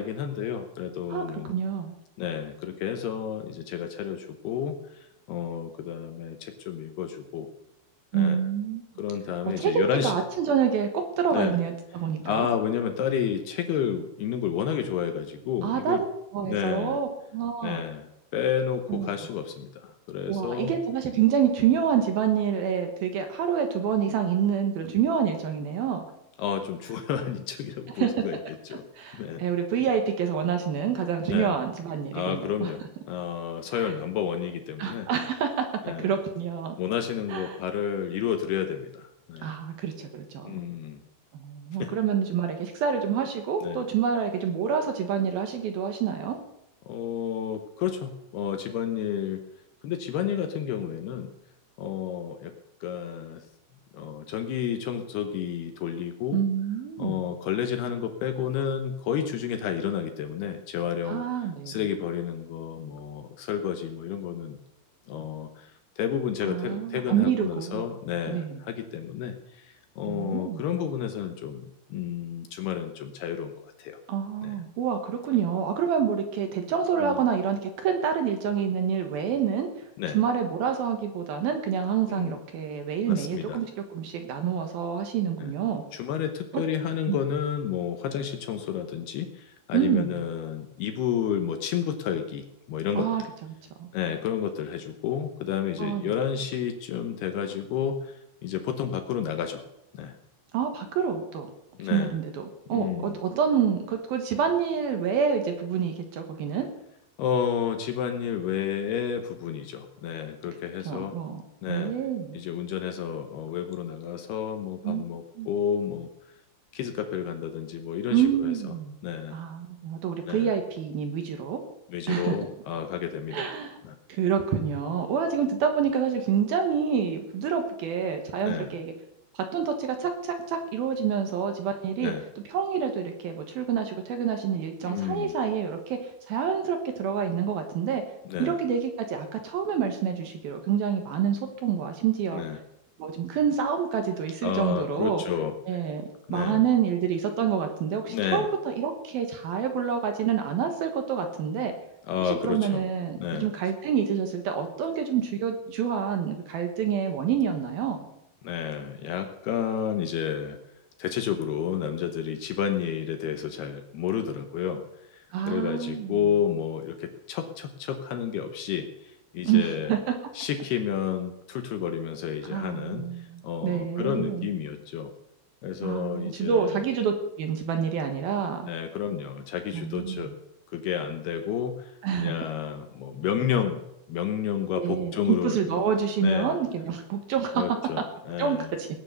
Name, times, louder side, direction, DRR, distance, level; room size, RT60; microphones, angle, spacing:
voice 1, 0.0-1.5 2.2-7.5 8.1-8.4 9.0-10.1 11.3-11.6 12.3-16.0 16.4-17.0 17.6-20.7 26.4-28.4 28.7-28.8 29.1-29.4 31.2-31.6 32.1-35.1 35.8-36.1 36.8-39.6 40.4-41.0 41.8-41.9 43.6-43.8 46.9-49.4 49.8-51.3 51.8-52.5 52.8-53.5 53.9-56.4 57.0-64.6 65.1-71.6 71.9-74.0 74.4-74.6 77.0-77.2 80.0-80.2 82.1-82.4 83.1-83.6 85.4-85.5 85.9-93.3 93.9-99.6 99.9-100.2 101.8-102.2 102.7-103.2 107.2-111.2 111.6-111.9 112.3-116.1 116.7-118.6 119.0-119.4 120.3-120.5 121.9-123.5 123.8-124.0 128.4-128.7 132.0-132.2 134.9-135.4 138.3-138.6 142.3-142.6 144.4-145.5 146.3-146.7 148.1-148.5 152.1-152.8 153.2-153.5 158.4-160.6 161.0-164.9 165.1-169.9 170.3-175.1 175.6-176.8 178.6-180.3 180.7-185.8 186.2-186.6 187.5-188.7, left 9 dB, 75° left, 7 dB, 2.5 m, -31 dB
voice 2, 1.1-1.9 8.1-8.8 9.6-12.5 15.6-16.1 16.3-17.8 18.9-19.1 20.3-26.0 28.0-28.1 29.0-32.7 33.8-33.9 34.8-35.7 36.0-36.8 37.3-37.6 39.4-40.6 41.3-46.4 56.3-57.2 61.1-61.7 66.5-67.9 68.3-68.6 70.0-70.6 74.1-79.7 80.1-85.8 86.5-86.6 87.1-87.2 89.7-90.1 93.0-93.2 93.8-93.9 95.8-96.0 100.5-101.5 101.9-106.7 110.9-111.4 111.7-112.4 114.8-115.1 115.4-115.5 118.1-119.0 119.3-121.6 122.1-122.3 123.3-123.8 124.1-128.9 129.3-132.1 132.5-136.0 136.3-138.0 138.4-142.4 143.0-145.2 145.7-151.7 152.4-158.1 165.3-166.2 169.4-170.0 172.5-174.5 175.8-178.7 179.7-180.3 182.0-182.3 184.8-187.6 188.4-188.9, right 8 dB, 65° right, 6 dB, 2.6 m, -27 dB
18.5 x 9.8 x 6.7 m, 0.84 s
omnidirectional pair, 5.6 m